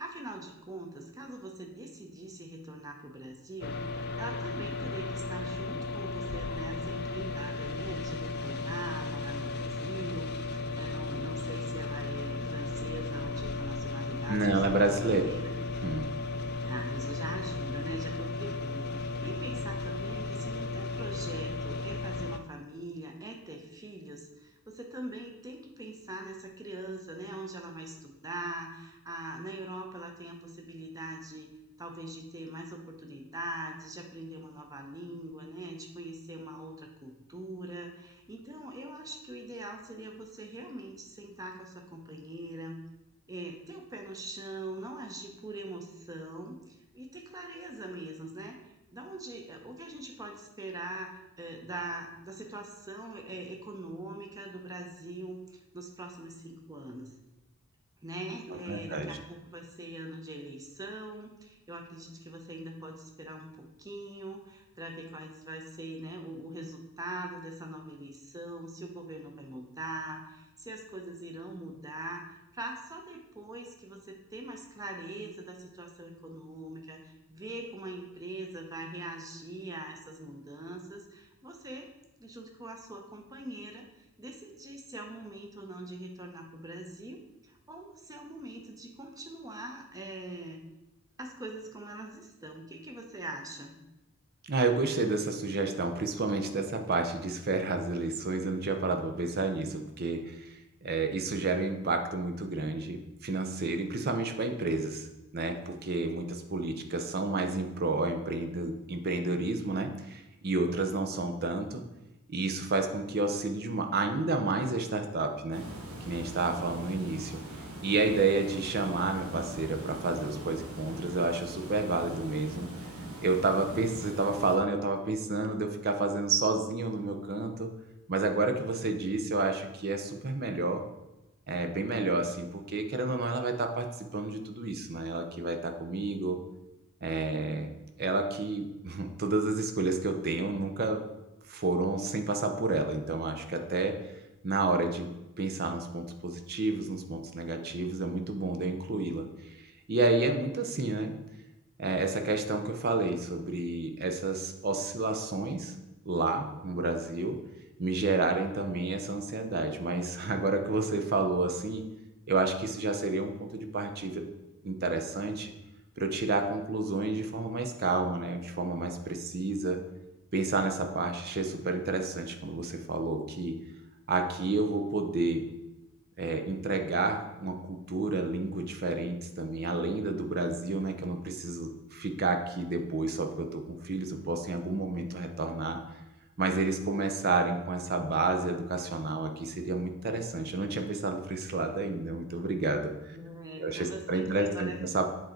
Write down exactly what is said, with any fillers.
Afinal de contas, caso você decidisse retornar para o Brasil, ela também teria que estar junto com você nessa empreitada, né, de retornar, morar no Brasil. Eu não, não sei se ela é francesa ou de outra nacionalidade, Não, ela é mas ela brasileira. também. Hum. Ah, isso já ajuda, né? Já contribui. E pensar também que se o teu projeto é fazer uma família, é ter filhos, você também tem que pensar nessa criança, né? Onde ela vai estudar. Ah, na Europa ela tem a possibilidade, talvez, de ter mais oportunidades, de aprender uma nova língua, né? De conhecer uma outra cultura. Então, eu acho que o ideal seria você realmente sentar com a sua companheira, é, ter o pé no chão, não agir por emoção e ter clareza mesmo, né? Da onde, o que a gente pode esperar eh, da, da situação eh, econômica do Brasil nos próximos cinco anos, né? É Eh, daqui a verdade. pouco vai ser ano de eleição. Eu acredito que você ainda pode esperar um pouquinho para ver quais vai ser, né, o, o resultado dessa nova eleição, se o governo vai mudar, se as coisas irão mudar, para só depois que você ter mais clareza da situação econômica, ver como a empresa vai reagir a essas mudanças, você, junto com a sua companheira, decidir se é o momento ou não de retornar para o Brasil ou se é o momento de continuar eh, as coisas como elas estão. O que que você acha? Ah, eu gostei dessa sugestão, principalmente dessa parte de esperar as eleições. Eu não tinha parado para pensar nisso, porque é, isso gera um impacto muito grande financeiro e principalmente para empresas, né? Porque muitas políticas são mais em pró ao empreende- empreendedorismo, né? E outras não são tanto. E isso faz com que auxilie de uma- ainda mais a startup, né? Que nem a gente estava falando no início. E a ideia de chamar minha parceira para fazer os pós e contras, eu acho super válido mesmo. Eu tava pensando, você tava falando, eu tava pensando de eu ficar fazendo sozinho no meu canto, mas agora que você disse, eu acho que é super melhor, é bem melhor assim, porque querendo ou não, ela vai estar participando de tudo isso, né? Ela que vai estar comigo, é, ela que todas as escolhas que eu tenho nunca foram sem passar por ela, então eu acho que até na hora de pensar nos pontos positivos, nos pontos negativos, é muito bom de eu incluí-la. E aí é muito assim, né? É, essa questão que eu falei sobre essas oscilações lá no Brasil me gerarem também essa ansiedade. Mas agora que você falou assim, eu acho que isso já seria um ponto de partida interessante para eu tirar conclusões de forma mais calma, né? De forma mais precisa, pensar nessa parte. Achei super interessante quando você falou que aqui eu vou poder é, entregar uma cultura, língua diferentes também, além da do Brasil, né? Que eu não preciso ficar aqui depois só porque eu estou com filhos, eu posso em algum momento retornar. Mas eles começarem com essa base educacional aqui seria muito interessante. Eu não tinha pensado por esse lado ainda. Muito obrigado. Eu É, achei com super certeza. interessante Olha, essa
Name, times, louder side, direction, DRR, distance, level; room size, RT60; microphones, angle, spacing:
voice 1, 0.0-15.5 16.6-31.5 31.8-42.8 43.3-57.1 58.0-81.9 82.2-87.2 87.4-90.6 91.2-93.8 193.1-195.0, right 1 dB, 15° right, 3 dB, 0.8 m, -42 dB
sound 1, 3.6-22.4, left 3 dB, 50° left, 0.4 m, -35 dB
voice 2, 14.3-15.2 15.8-16.1 58.5-59.1 94.4-100.5 100.8-105.1 105.3-111.8 112.3-115.6 116.1-117.4 117.8-122.7 123.2-127.7 128.1-130.8 131.5-136.4 137.0-137.7 138.0-141.0 141.5-144.0 144.4-145.1 145.4-149.3 149.9-151.1 151.8-155.7 156.0-157.4 157.8-161.8 162.3-164.2 164.6-165.5 166.0-169.8 170.3-173.6 174.1-175.5 176.2-185.8 186.4-192.9 193.6-195.0, right 3 dB, 45° right, 6 dB, 0.7 m, -30 dB
Water, 115.5-124.6, right 1 dB, 85° right, 1.3 m, -42 dB
7.5 x 3.9 x 4.4 m, 0.96 s
head